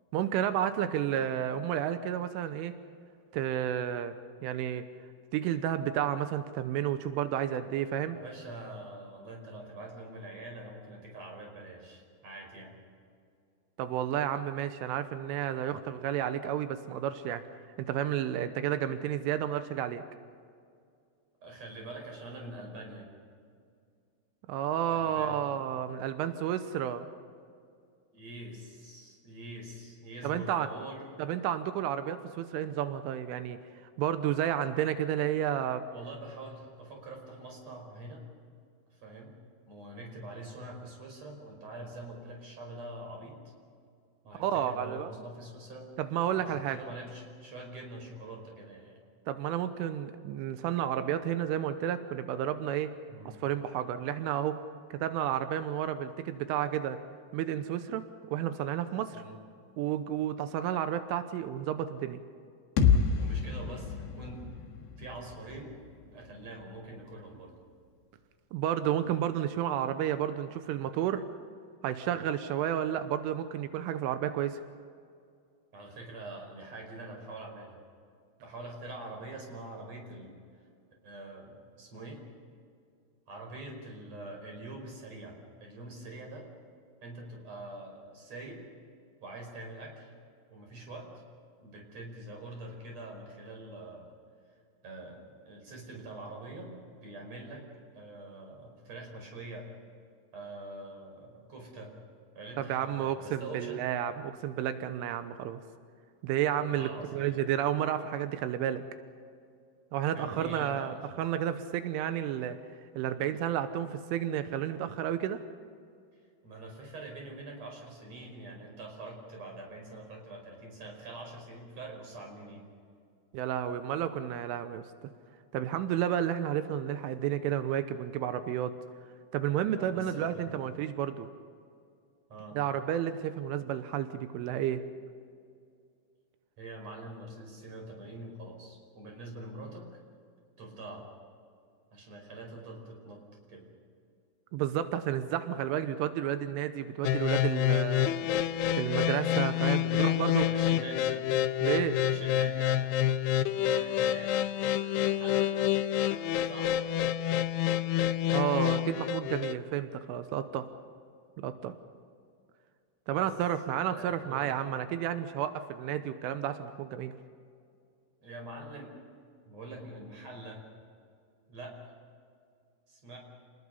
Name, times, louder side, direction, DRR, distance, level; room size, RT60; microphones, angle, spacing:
voice 1, 0.1-2.8 3.3-4.1 4.4-4.8 5.3-8.2 13.8-17.4 17.8-20.0 24.5-27.1 30.2-30.7 31.2-33.6 34.0-35.8 44.4-45.1 46.0-46.8 49.3-52.9 53.3-54.6 54.9-57.0 57.3-58.0 58.3-59.2 59.8-62.2 68.5-71.2 71.8-74.6 102.6-105.6 106.2-108.8 109.9-112.6 113.0-115.4 123.3-124.8 125.5-128.7 129.3-131.3 132.6-134.8 144.5-148.1 148.7-150.4 150.7-150.8 151.6-152.0 158.3-160.7 161.4-161.7 163.1-167.2, right 10 dB, 90° right, 10 dB, 3.4 m, -31 dB
voice 2, 8.1-12.8 21.4-23.1 24.9-25.4 28.1-31.1 35.9-38.2 38.9-39.3 39.7-43.4 44.2-45.9 46.4-49.0 53.1-53.3 59.1-59.4 63.2-64.5 65.0-65.7 66.1-67.5 75.7-77.8 78.4-80.3 81.0-82.2 83.3-86.5 87.0-88.6 89.2-90.1 90.5-91.1 91.6-94.1 94.8-96.7 97.0-97.6 97.9-99.7 100.3-101.9 102.3-103.9 106.6-107.5 110.1-111.1 112.2-112.3 116.4-122.6 129.7-130.5 132.3-132.6 136.6-139.9 140.6-141.0 141.9-143.2 143.5-143.7 148.1-148.4 149.9-151.3 152.0-152.8 153.5-155.6 156.4-156.8 163.1-163.3 163.9-164.4 168.2-168.9 169.5-170.6 171.5-171.8 172.9-173.2, right 2 dB, 35° right, 1 dB, 5.9 m, -44 dB
sound 1, 62.8-66.6, left 6 dB, 65° left, 3.4 m, -29 dB
sound 2, 147.0-159.5, left 12 dB, 85° left, 2.3 m, -28 dB
29.5 x 20.5 x 5.6 m, 2.3 s
omnidirectional pair, 5.5 m